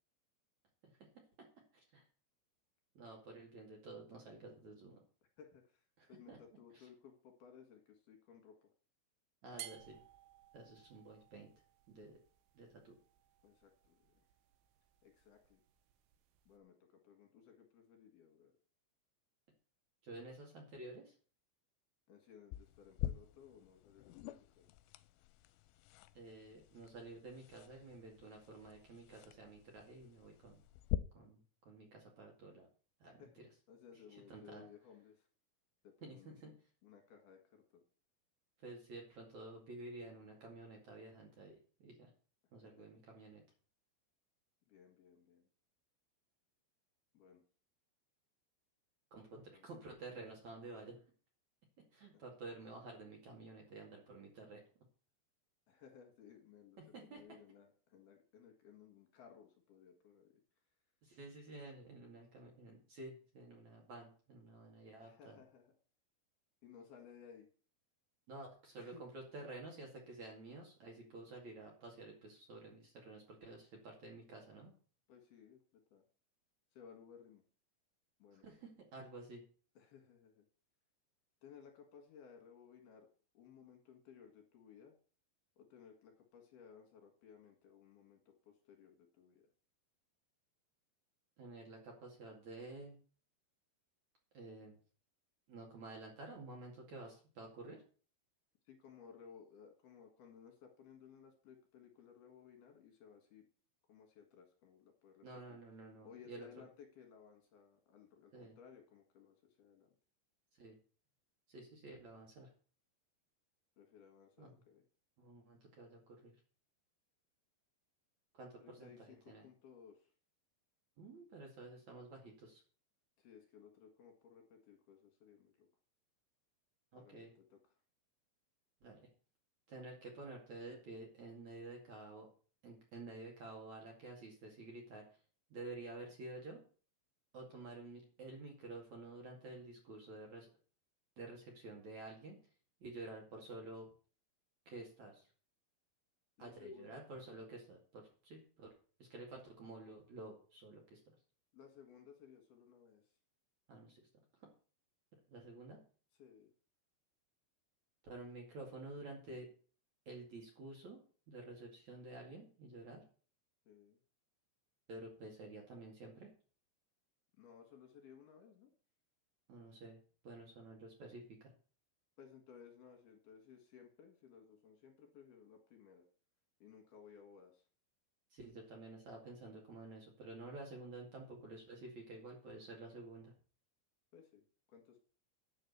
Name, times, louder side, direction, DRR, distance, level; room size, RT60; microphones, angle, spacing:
voice 1, 1.7-2.1 2.9-5.0 6.0-6.4 6.7-6.9 9.4-10.0 10.5-11.5 11.9-12.2 12.5-13.0 20.0-21.2 26.1-30.6 31.1-32.7 33.0-33.2 33.9-34.7 36.0-36.5 38.6-42.1 42.5-43.4 49.1-51.0 51.9-54.6 56.8-57.4 61.0-65.4 68.3-74.7 78.4-79.4 91.4-93.0 94.3-94.8 95.5-97.8 105.2-106.6 108.3-108.5 110.6-110.8 111.5-112.5 114.4-114.5 115.2-116.3 118.3-119.4 121.0-122.6 126.9-127.3 128.8-129.1 129.7-132.3 132.6-135.0 135.5-136.6 137.3-140.5 141.2-142.4 142.8-143.9 144.7-145.3 146.4-148.7 149.0-151.0 153.7-154.1 154.4-154.5 155.3-155.8 158.0-159.5 160.1-161.0 161.3-163.0 164.9-166.3 169.5-170.0 170.2-171.5 178.3-183.3, right 2 dB, 45° right, 0 dB, 3.0 m, -51 dB
voice 2, 5.4-8.7 13.4-14.2 15.0-15.6 16.4-18.5 22.1-24.7 33.1-33.4 33.7-35.3 35.8-36.4 36.8-37.8 42.6-42.9 44.7-45.5 47.1-47.4 49.4-49.7 52.1-52.2 55.7-60.4 65.0-65.7 66.6-67.5 68.8-69.0 75.1-76.0 76.7-77.4 78.2-78.4 79.7-80.4 81.4-83.1 83.3-84.9 85.6-89.5 98.7-103.4 103.9-105.6 106.0-109.9 113.8-114.8 118.6-120.1 123.2-125.7 126.9-127.8 146.4-147.0 151.5-153.2 156.2-156.5 163.7-164.0 167.3-168.7 172.2-176.0 176.6-177.6 184.1-185.0, left 7 dB, 60° left, 3 dB, 3.5 m, -60 dB
sound 1, 9.6-16.6, right 13 dB, 85° right, 3.4 m, -58 dB
sound 2, 22.5-31.0, left 16 dB, 85° left, 3.0 m, -45 dB
9.9 x 6.5 x 8.1 m, 0.40 s
omnidirectional pair, 5.5 m